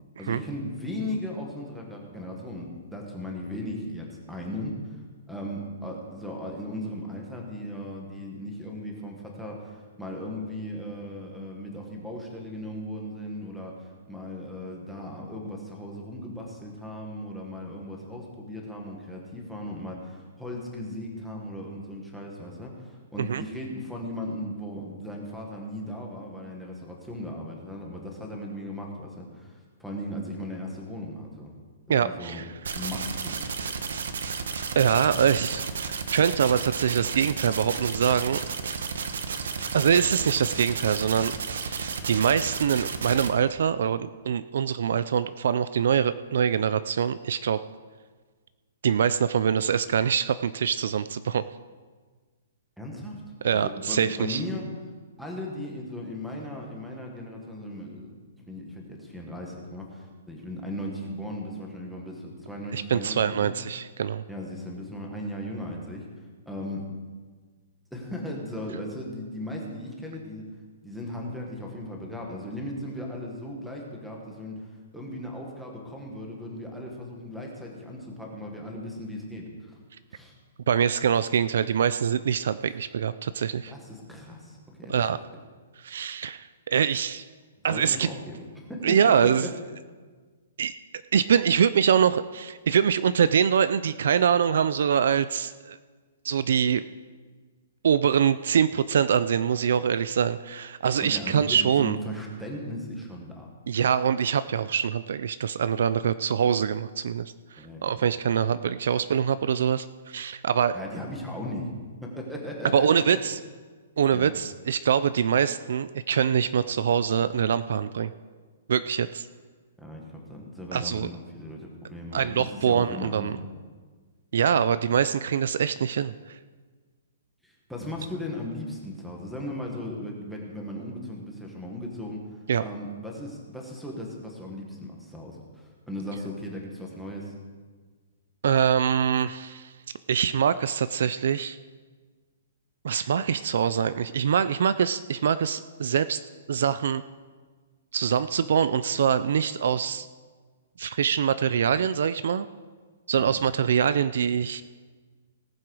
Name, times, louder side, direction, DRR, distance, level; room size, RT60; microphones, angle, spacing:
voice 1, 0.2-5.0 5.3-31.5 32.0-32.5 32.7-33.4 52.8-53.2 53.5-54.7 55.2-63.5 64.3-66.1 66.4-66.9 67.9-70.5 70.8-79.8 80.1-80.3 83.7-85.4 87.6-89.5 101.0-103.5 107.6-108.1 110.7-111.7 112.0-113.2 114.1-114.4 119.8-123.5 127.4-132.2 132.6-137.4 153.2-153.4, left 1 dB, ahead, -1 dB, 1.4 m, -37 dB
voice 2, 31.9-32.5 34.8-35.6 36.1-38.4 39.7-41.3 41.6-47.6 48.8-51.4 53.4-54.4 62.7-64.2 80.7-83.7 84.9-85.2 85.8-87.2 87.6-88.1 88.8-89.5 90.6-90.7 91.1-95.8 96.2-96.8 97.8-102.0 103.7-110.8 112.7-113.4 114.0-118.1 118.7-119.3 120.7-121.1 122.1-123.4 124.3-126.4 132.5-132.6 138.4-139.7 140.1-141.6 142.8-146.2 146.5-147.0 147.9-150.1 150.8-152.5 153.1-154.6, right 8 dB, 55° right, 14 dB, 0.4 m, -24 dB
sound 1, 32.6-43.3, right 5 dB, 75° right, 1.2 m, -32 dB
18.5 x 7.7 x 4.8 m, 1.5 s
hypercardioid pair, 180°, 0 cm